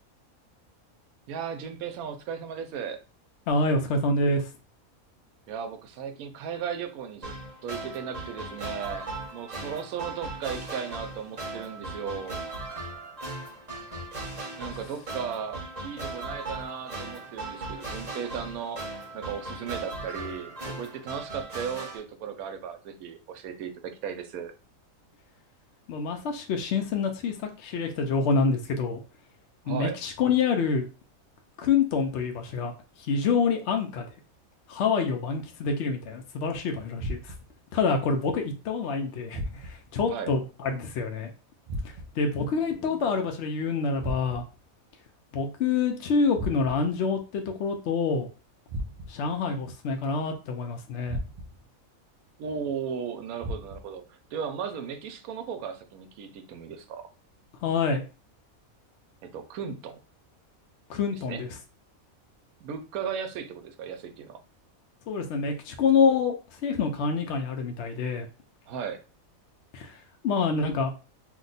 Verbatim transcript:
いやー、淳平さんお疲れ様です。はい、お疲れ様です。いやー、僕最近海外旅行にずっと行けてなくてですね、もうそろそろどっか行きたいなと思ってるんですよ。なんかどっかいいとこないかなと思ってるんですけど、淳平さんのなんかおすすめだったり、ここ行って楽しかったよっていうところがあれば、ぜひ教えていただきたいです。まあ、まさしく新鮮なついさっき知りできた情報なんですけど、はい。メキシコにあるクントンという場所が非常に安価でハワイを満喫できるみたいな素晴らしい場所らしいです。ただこれ僕行ったことないんでちょっはい。とあれですよね。で、僕が行ったことある場所で言うんならば、僕、中国の蘭州ってところと上海がおすすめかなって思いますね。おー、なるほど、なるほど。では、まずメキシコの方から先に聞いていってもいいですか？はい、えっと、クントクンンですね。トンです。物価が安いってことですか？安いっていうのは。そうですね、メキシコの政府の管理下にあるみたいで、はい。まあなんか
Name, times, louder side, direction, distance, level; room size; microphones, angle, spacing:
voice 1, 1.3-3.0 5.5-7.3 7.6-12.4 14.6-18.8 19.1-24.5 29.7-30.0 40.1-40.3 42.5-43.1 52.4-57.0 59.2-60.0 61.1-61.4 62.6-64.4 68.7-69.0, right 7 dB, 85° right, 1.1 m, -36 dB
voice 2, 3.5-4.5 25.9-29.0 29.7-30.8 31.6-34.0 34.7-37.3 37.7-41.3 41.8-44.4 45.3-48.3 49.1-51.2 57.6-58.0 60.9-61.5 65.1-66.3 66.6-68.3 69.7-70.9, left 4 dB, 65° left, 0.7 m, -27 dB
sound 1, 7.2-22.0, right 2 dB, 35° right, 0.8 m, -38 dB
sound 2, 37.0-37.6 39.3-40.0 41.7-42.3 44.0-44.6 46.3-47.0 48.7-49.3 51.1-51.7 53.4-54.0, equal, 65° right, 0.4 m, -36 dB
2.8 x 2.2 x 3.9 m
omnidirectional pair, 1.5 m